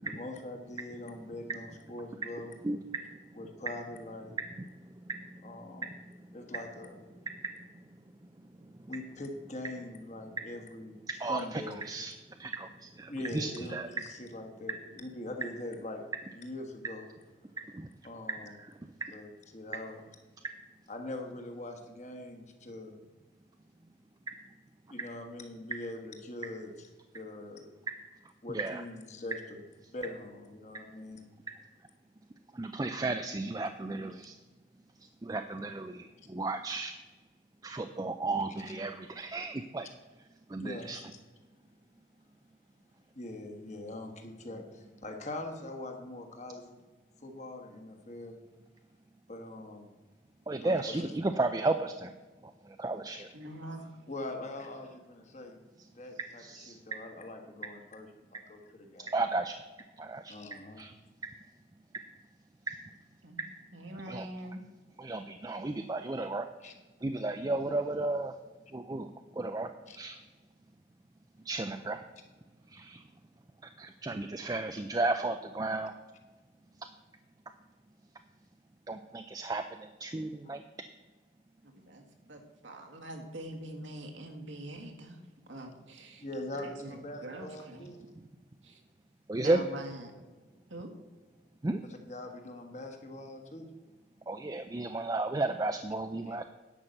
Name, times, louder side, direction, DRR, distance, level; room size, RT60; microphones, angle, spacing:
voice 1, 0.0-2.5 3.3-4.4 5.4-5.9 6.3-7.0 8.9-11.0 11.3-11.8 13.1-16.0 16.3-17.0 18.0-18.5 19.1-20.0 20.9-23.0 24.9-26.7 27.1-27.7 28.4-29.4 29.8-31.2 40.6-41.2 43.1-46.7 47.2-48.4 49.3-49.9 50.6-51.1 53.1-53.2 54.1-55.6 55.9-59.1 60.3-60.8 66.6-66.7 69.9-70.0 80.5-80.6 86.2-88.1 92.1-93.7, left 2 dB, 35° left, 4 dB, 1.3 m, -42 dB
voice 2, 2.6-3.0 5.1-6.3 7.6-7.9 11.1-13.9 17.7-17.9 28.5-28.8 32.5-34.4 35.0-36.9 37.6-39.9 40.5-41.0 50.5-52.1 52.4-53.3 56.4-56.8 59.1-59.6 60.0-60.3 60.8-60.9 62.7-62.8 64.1-64.3 65.0-66.5 67.0-68.3 68.7-69.7 70.0-70.2 71.4-72.0 72.7-73.0 73.6-75.9 78.9-80.6 89.3-89.6 91.6-91.8 94.3-96.4, right 2 dB, 20° right, 7 dB, 0.4 m, -34 dB
voice 3, 53.3-53.9 63.2-64.6 81.7-86.2 86.5-87.9 88.6-88.8 89.3-90.1 90.7-90.9, right 1 dB, 80° right, 2 dB, 1.8 m, -44 dB
11.0 x 5.6 x 7.8 m, 1.3 s
head